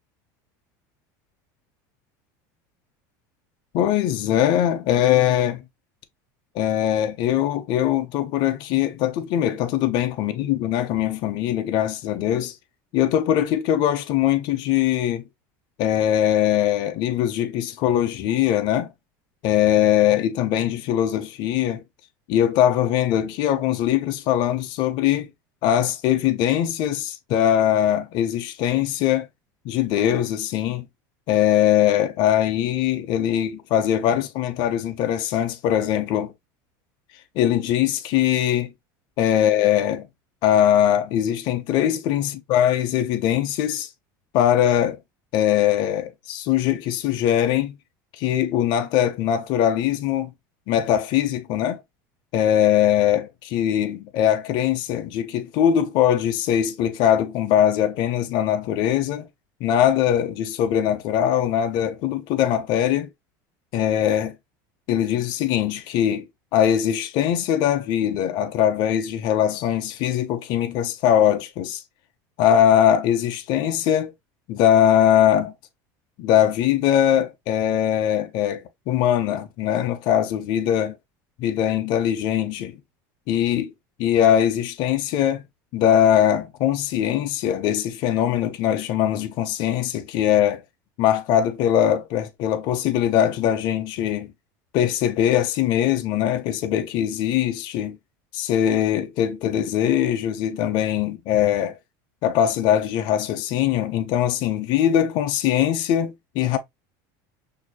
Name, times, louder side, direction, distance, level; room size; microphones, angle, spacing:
voice 1, 3.7-5.6 6.5-12.6 12.9-15.2 15.8-18.9 19.4-21.8 22.3-25.3 25.6-29.3 29.6-30.9 31.3-36.3 37.4-38.7 39.2-40.1 40.4-43.9 44.3-45.0 45.3-47.7 48.2-50.3 50.7-51.8 52.3-59.3 59.6-63.1 63.7-64.4 64.9-71.8 72.4-74.1 74.5-75.5 76.2-81.0 81.4-82.8 83.3-83.7 84.0-85.4 85.7-90.6 91.0-94.3 94.7-98.0 98.3-101.8 102.2-106.6, left 10 dB, 55° left, 0.7 m, -21 dB
6.1 x 2.8 x 2.2 m
supercardioid pair, 140°, 9 cm